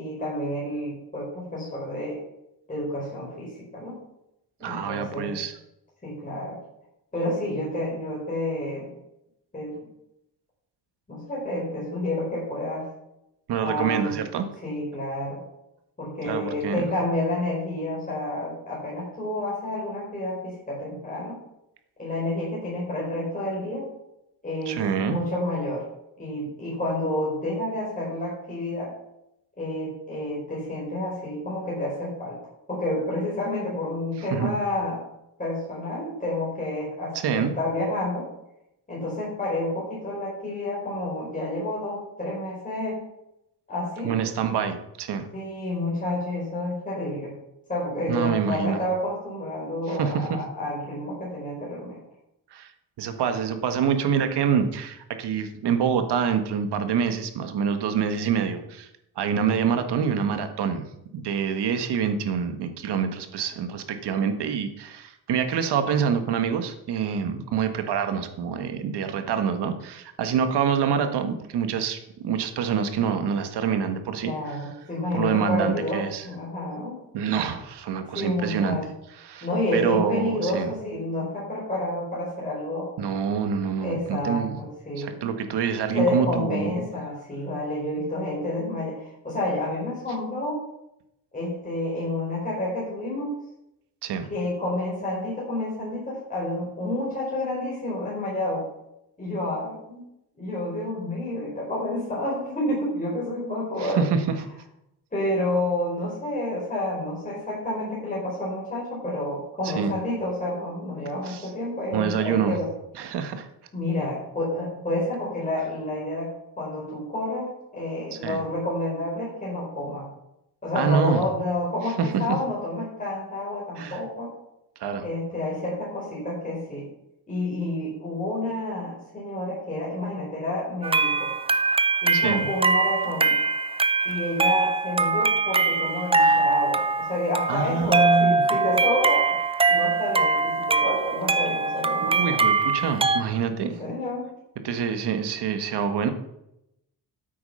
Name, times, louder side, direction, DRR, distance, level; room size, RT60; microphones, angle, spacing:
voice 1, 0.0-2.2 2.7-3.9 4.6-5.4 6.0-6.6 7.1-8.9 9.5-9.9 11.1-12.9 13.6-14.2 14.6-15.4 16.0-21.4 22.0-23.9 24.4-25.8 26.2-28.9 29.6-32.4 32.7-35.0 35.4-38.3 38.9-43.0 43.7-44.1 45.3-47.3 47.7-52.0 74.2-77.0 78.1-78.8 79.4-82.9 83.8-85.2 85.9-90.6 91.3-93.3 94.3-98.6 99.2-100.0 100.4-104.0 105.1-112.7 113.7-120.1 120.6-124.3 125.0-126.9 127.3-131.3 132.0-133.4 134.0-139.3 139.7-142.5 143.6-144.3, left 1 dB, 20° left, -5 dB, 5.1 m, -29 dB
voice 2, 4.6-5.5 13.5-14.4 16.2-16.9 24.6-25.2 34.3-34.5 37.2-37.5 44.0-45.3 48.1-48.8 49.9-50.4 52.5-52.7 53.0-58.9 59.1-60.9 61.1-74.6 75.1-76.2 77.1-78.8 79.2-79.5 79.7-80.7 83.0-84.6 85.0-86.7 94.0-94.3 103.8-104.4 109.7-109.9 111.3-111.4 111.9-112.6 113.0-113.5 118.1-118.4 120.7-121.2 122.0-122.4 123.8-124.0 124.8-125.1 132.1-132.5 136.2-136.5 137.5-138.4 142.0-143.8 144.6-146.1, right 7 dB, 75° right, 8 dB, 1.6 m, -26 dB
sound 1, 130.8-143.2, right 3 dB, 15° right, 0.5 m, -22 dB
12.5 x 8.5 x 5.6 m, 0.84 s
cardioid pair, 120°, 40 cm